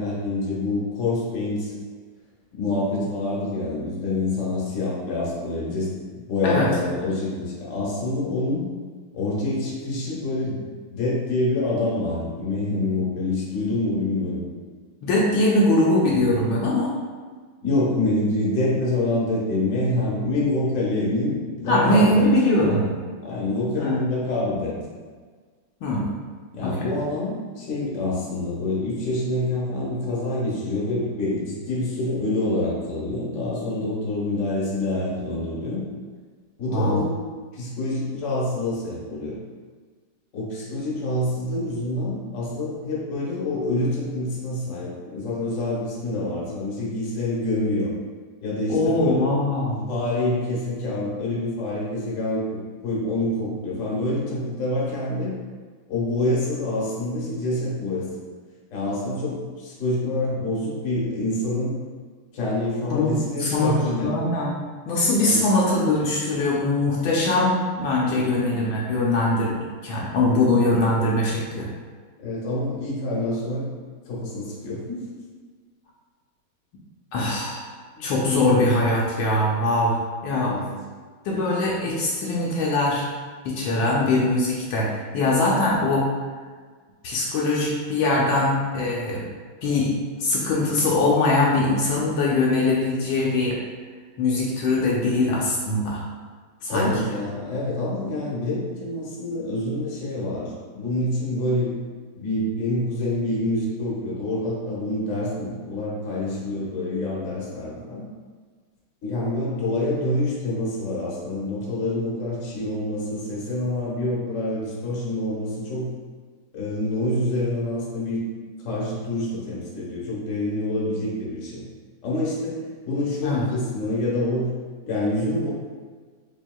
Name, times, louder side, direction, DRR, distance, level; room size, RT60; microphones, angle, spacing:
voice 1, 0.0-1.7 2.5-8.7 9.1-10.6 10.9-14.4 17.6-22.3 22.6-22.8 23.2-24.7 26.5-35.8 36.6-37.2 37.5-39.4 40.3-48.0 48.4-49.3 49.9-55.3 55.9-58.1 58.7-61.8 62.3-64.1 65.2-65.4 68.1-68.3 72.2-73.7 74.0-75.1 77.9-78.2 80.5-80.7 88.1-88.4 96.7-101.8 102.1-108.0 109.0-115.9 116.5-118.2 118.6-121.6 122.0-124.5 124.9-125.5, left 2 dB, 50° left, -6 dB, 1.0 m, -26 dB
voice 2, 15.0-16.9 21.7-22.8 23.8-24.0 25.8-26.1 26.6-26.7 36.7-37.0 48.7-49.9 62.9-63.1 63.4-64.5 64.9-71.7 77.1-77.6 78.0-80.6 81.2-83.1 83.4-86.1 87.0-89.3 89.6-89.9 90.2-93.6 94.2-96.0 96.6-96.9 123.2-123.4, left 2 dB, 75° left, -4 dB, 1.3 m, -22 dB
5.2 x 2.9 x 2.2 m, 1.5 s
omnidirectional pair, 2.3 m